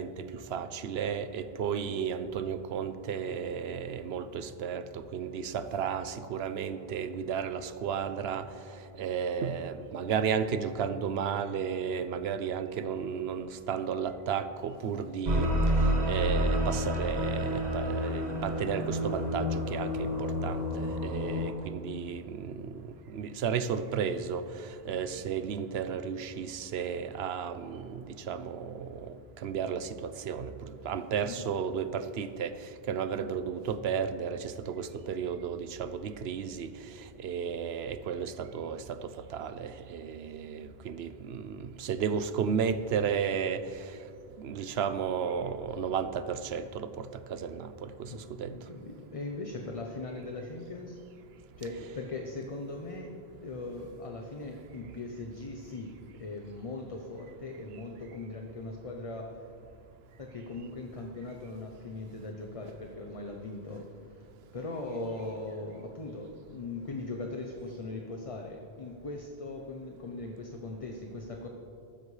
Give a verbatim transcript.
più facile, e poi Antonio Conte è molto esperto, quindi saprà sicuramente guidare la squadra, eh, magari anche giocando male, magari anche non, non stando all'attacco, pur di eh, passare, mantenere questo vantaggio che ha, che è importante. E quindi mh, sarei sorpreso eh, se l'Inter riuscisse a, diciamo, cambiare la situazione. Hanno perso due partite che non avrebbero dovuto perdere, c'è stato questo periodo, diciamo, di crisi, e, e quello è stato, è stato fatale. E quindi mh, se devo scommettere, diciamo, novanta per cento lo porta a casa il Napoli questo scudetto. E invece per la finale della Champions? Cioè, perché secondo me uh, alla fine il P S G sì, è molto forte, è molto, come anche una squadra che comunque in campionato non ha più niente da giocare perché ormai l'ha vinto, però appunto quindi i giocatori si possono riposare in questo, come dire, in questo contesto, in questa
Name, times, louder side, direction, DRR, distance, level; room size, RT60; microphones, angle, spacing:
voice 1, 0.0-44.0 44.4-48.5, right 7 dB, 80° right, 12 dB, 0.9 m, -33 dB
sound 1, 15.2-21.5, equal, 40° right, 1.5 m, -29 dB
voice 2, 48.5-51.0 51.6-53.1 53.4-59.4 60.2-64.2 64.5-71.5, left 2 dB, 35° left, 2 dB, 0.8 m, -39 dB
15.0 x 12.5 x 3.3 m, 2.5 s
omnidirectional pair, 1.0 m